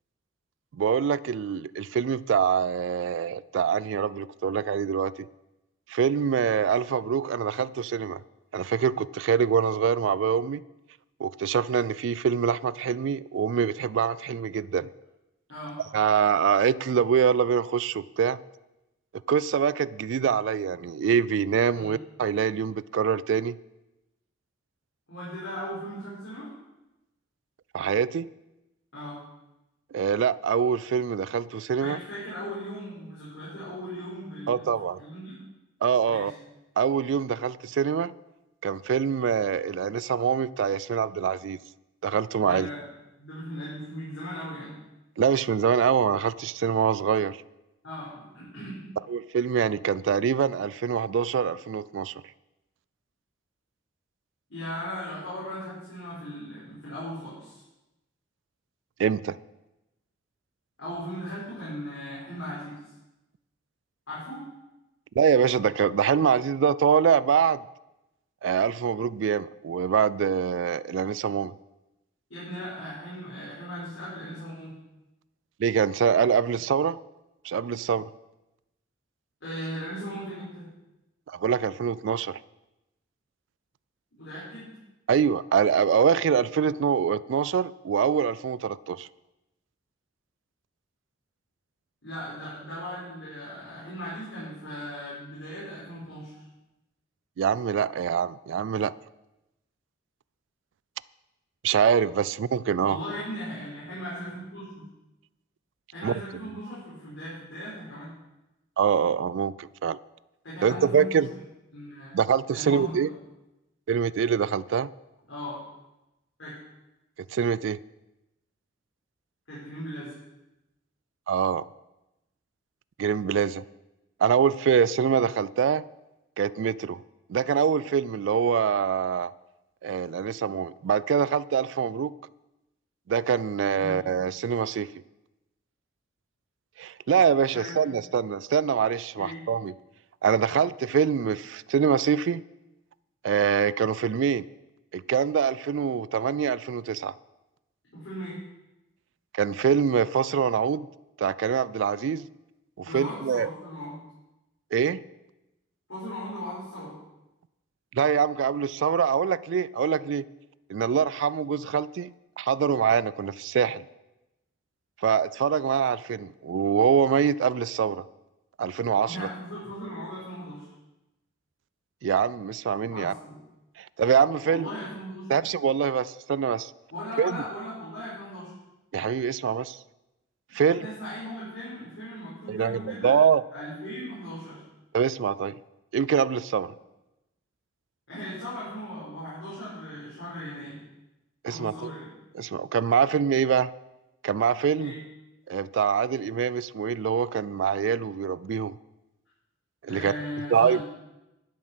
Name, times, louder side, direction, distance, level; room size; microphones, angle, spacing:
voice 1, 0.7-5.3 5.9-8.2 8.5-10.6 11.2-14.9 15.9-18.4 19.3-23.6 27.7-28.3 29.9-32.0 34.5-35.0 35.8-36.3 36.8-38.1 38.6-41.6 42.0-42.7 45.2-47.4 49.1-52.1 59.0-59.4 65.2-67.6 68.4-71.5 75.6-77.0 77.4-78.1 81.3-82.4 85.1-89.1 97.4-98.9 101.6-103.0 106.0-106.1 108.8-110.0 110.6-111.3 112.1-113.1 113.9-114.9 117.3-117.8 121.3-121.7 123.0-123.6 124.2-125.9 126.4-127.0 127.3-129.3 129.8-132.1 133.1-134.9 136.8-139.7 140.2-142.4 143.2-144.4 144.9-147.1 149.3-150.9 151.2-152.3 152.8-153.5 154.7-155.0 157.9-160.2 160.7-163.9 165.0-168.0 168.6-169.3 172.0-173.1 173.8-174.7 175.3-176.7 177.2-177.4 178.9-179.8 180.5-180.9 182.5-183.4 184.9-185.6 185.9-186.7 191.4-191.9 192.3-193.7 194.2-194.9 195.5-198.7 199.8-200.1 200.5-200.8, right 7 dB, 70° right, 0.3 m, -24 dB
voice 2, 25.1-26.5 28.9-29.2 31.8-34.6 35.0-35.3 36.1-36.3 42.4-42.8 43.2-44.8 47.8-48.8 54.5-57.6 60.8-62.8 64.1-64.4 72.3-74.8 79.4-80.7 84.2-84.7 92.0-96.4 102.8-104.8 105.9-108.1 110.4-111.2 111.7-112.1 112.5-113.1 115.3-115.6 116.4-116.6 119.5-120.1 133.8-134.0 137.5-137.9 139.2-139.4 147.9-148.4 152.8-154.0 155.9-157.0 169.0-170.7 172.8-173.4 174.4-175.4 176.9-178.5 180.6-183.1 183.5-184.6 188.1-190.8 191.5-192.1 194.8-195.0 199.9-200.8, equal, 85° left, 4.9 m, -38 dB
12.0 x 7.5 x 6.3 m
head